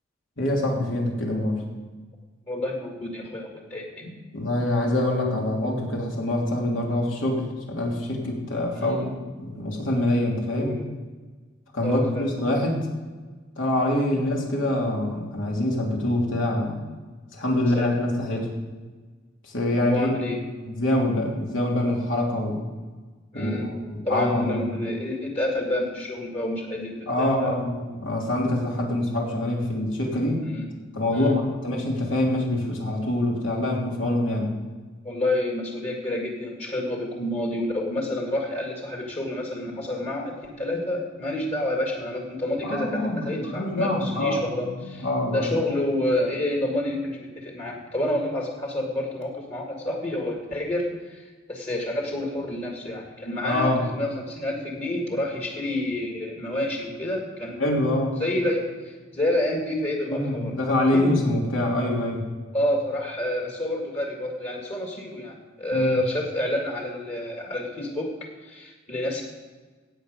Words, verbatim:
ايه يا صاحبي فينك كده النهارده؟ والله موجود يا اخويا، وانت إيه الدنيا؟ والله عايز اقول لك على موقف كده حصل مع واحد صاحبي النهارده في الشغل، شغال في شركة آه، فوري المواصلات المالية، انت فاهم. فكان اه برضه في فاهم. وسط واحد طلع عليه ناس كده كانوا عايزين يثبتوه بتاع. بس الحمد لله يعني الناس لحقته. بس طب يعني هو عمل ايه؟ ايه؟ اتزاول بقى اتزاول بقى من الحركة و... امم طبعا. وتعور بقى. اتقفل بقى من الشغل بقى ومش عايزين مرتاح اه بقى. اه اصل عندي كذا حد من صحابي شغالين في الشركة دي. امم امم كموضوع انت ماشي، انت فاهم، ماشي بفلوس على طول وبتاع، الله يكون في عونهم يعني. والله مسؤولية كبيرة جدا. المشكلة ان هو بيكون ماضي، ولو مثلا راح قال لي صاحب الشغل مثلا ان حصل معاه واحد اتنين تلاتة، ماليش دعوة يا باشا، انا انت ماضي كذا كذا اه كذا يدفع، ماليش ما دعوة يخصنيش اه. والله. ده اه شغل، وايه ضمني اني مش متفق معاه. طب انا والله حص- حصل برضه موقف مع واحد صاحبي، هو تاجر بس شغال شغل حر لنفسه. يعني كان معاه اه. تلتمية وخمسين ألف جنيه وراح يشتري مواشي وكده. كان حلو اه. زي لا زي الأيام دي في عيد الأضحى مم. برضه، دخل عليه فاهمني؟ موسم وبتاع، ايوه ايوه. اه فراح، آه، بس هو برضه غبي برضه يعني، بس هو نصيبه يعني. آه، مم. شاف إعلان على ال- على الفيسبوك لناس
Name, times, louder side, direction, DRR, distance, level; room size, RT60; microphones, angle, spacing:
voice 1, 0.4-1.6 4.3-9.1 9.4-10.7 11.7-12.9 13.6-16.8 17.3-18.5 19.4-22.6 23.3-24.7 27.1-30.4 30.9-34.5 42.6-44.8 45.0-45.5 53.4-53.9 57.6-58.2 60.1-62.2 65.7-66.0, left 1 dB, 75° left, -1 dB, 3.1 m, -25 dB
voice 2, 2.5-4.0 8.7-9.1 10.5-10.8 11.8-12.5 17.7-17.9 19.8-20.4 23.3-23.7 24.0-27.6 30.5-30.7 31.1-31.4 35.0-45.1 45.3-57.7 58.2-60.6 60.9-61.2 62.5-68.1 68.4-69.2, left 1 dB, 35° left, 0 dB, 2.1 m, -29 dB
15.5 x 9.1 x 5.3 m, 1.4 s
head